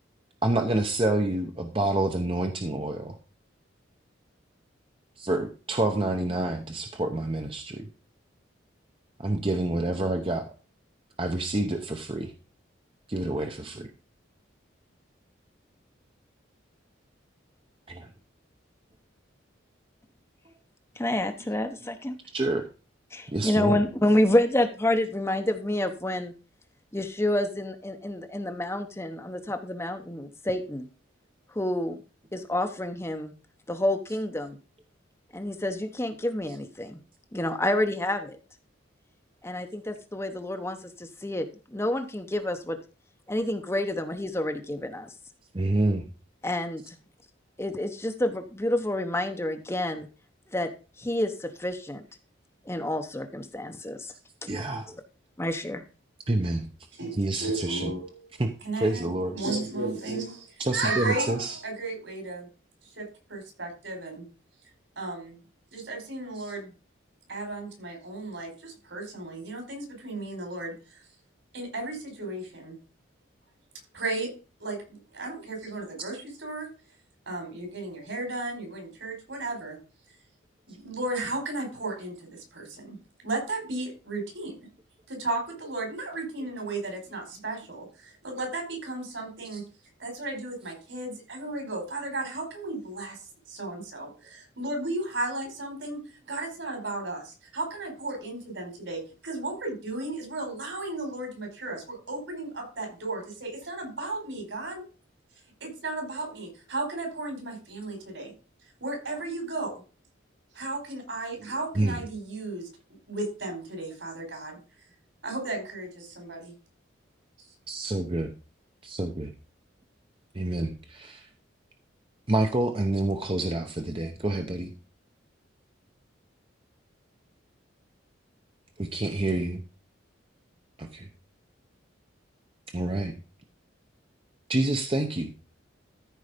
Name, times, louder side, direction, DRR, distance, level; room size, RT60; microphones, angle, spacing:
voice 1, 0.4-3.2 5.2-7.9 9.2-10.5 11.2-12.3 13.1-13.9 17.9-18.1 22.3-22.6 23.3-23.8 45.5-46.0 54.5-55.0 56.3-56.7 57.2-57.9 58.4-58.5 58.8-59.4 60.6-61.6 66.4-66.5 89.5-89.6 111.7-112.0 117.7-118.3 118.8-119.3 120.3-121.3 122.3-124.7 128.8-129.6 130.8-131.1 132.7-133.1 134.5-135.3, right 2 dB, 25° right, 4 dB, 0.8 m, -28 dB
voice 2, 21.0-22.1 23.1-26.3 26.9-30.9 31.5-32.0 32.3-33.3 33.7-34.6 35.3-37.0 37.3-38.4 39.4-42.8 43.3-45.1 46.4-47.0 47.6-50.1 50.5-50.7 51.0-52.0 52.7-54.1 55.4-55.8, left 1 dB, 15° left, 6 dB, 0.8 m, -28 dB
voice 3, 56.9-58.2 58.6-62.5 63.0-64.3 65.0-65.4 65.7-66.7 67.3-70.7 71.5-72.8 73.9-74.3 74.6-76.7 77.3-79.8 80.7-83.0 83.2-84.7 85.1-89.6 90.0-93.2 93.5-96.0 96.3-104.8 105.6-108.3 108.8-109.8 110.5-112.7 113.1-114.6 115.2-116.5, right 2 dB, 70° right, 3 dB, 4.8 m, -34 dB
14.0 x 4.7 x 5.1 m, 0.34 s
head